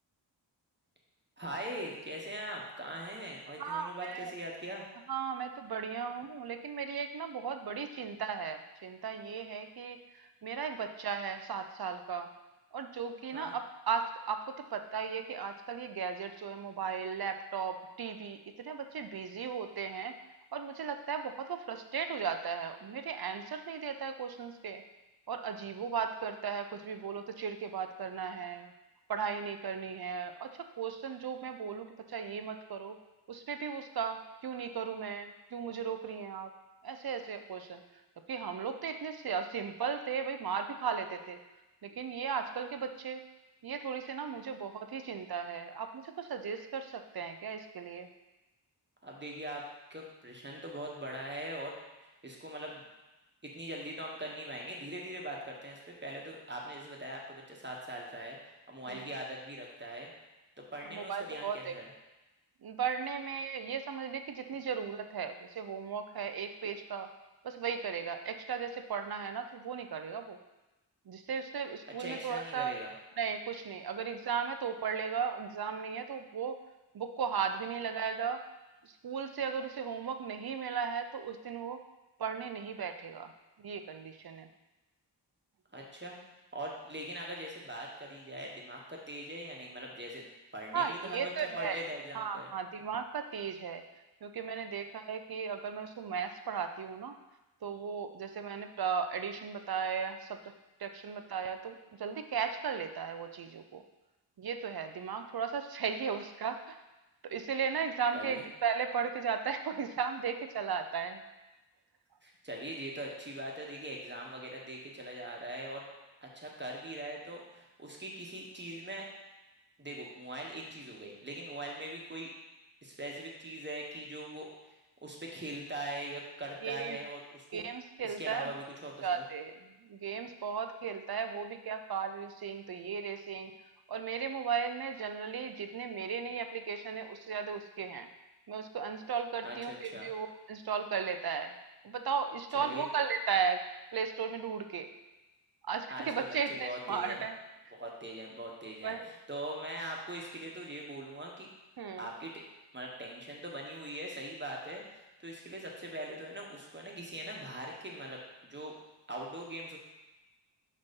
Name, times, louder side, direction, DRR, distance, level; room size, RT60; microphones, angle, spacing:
voice 1, 1.4-4.8 13.3-13.5 49.0-49.6 49.9-51.7 52.0-52.8 53.4-58.4 58.7-60.1 60.7-61.9 72.0-72.9 85.7-86.2 86.5-90.2 90.5-91.3 91.5-92.5 108.1-108.4 112.2-115.8 116.2-119.0 119.8-122.3 122.8-124.7 125.0-127.6 128.0-129.0 139.4-140.1 142.5-142.8 145.9-147.2 147.7-151.5 152.0-152.3 152.7-158.2 158.5-158.7 159.1-159.8, right 1 dB, 25° right, -2 dB, 1.4 m, -41 dB
voice 2, 3.6-4.3 5.1-12.3 12.7-20.1 20.5-24.8 25.3-28.7 29.1-33.0 33.3-36.5 36.8-37.8 38.3-41.4 41.8-43.2 43.6-48.1 58.9-59.1 60.9-61.7 62.6-67.1 67.4-70.4 71.1-72.7 73.2-76.6 76.9-78.4 78.8-81.8 82.2-83.3 83.6-84.5 90.7-91.9 92.1-93.8 94.2-97.2 97.6-100.4 100.8-103.8 104.4-106.8 107.2-111.2 126.6-127.0 127.5-128.5 129.0-133.5 133.9-138.1 138.5-141.5 141.8-143.6 143.9-144.9 145.7-147.4 148.8-149.1 151.8-152.1, right 6 dB, 55° right, 8 dB, 0.6 m, -36 dB
5.3 x 4.1 x 5.3 m, 1.1 s
wide cardioid pair, 55°, 45 cm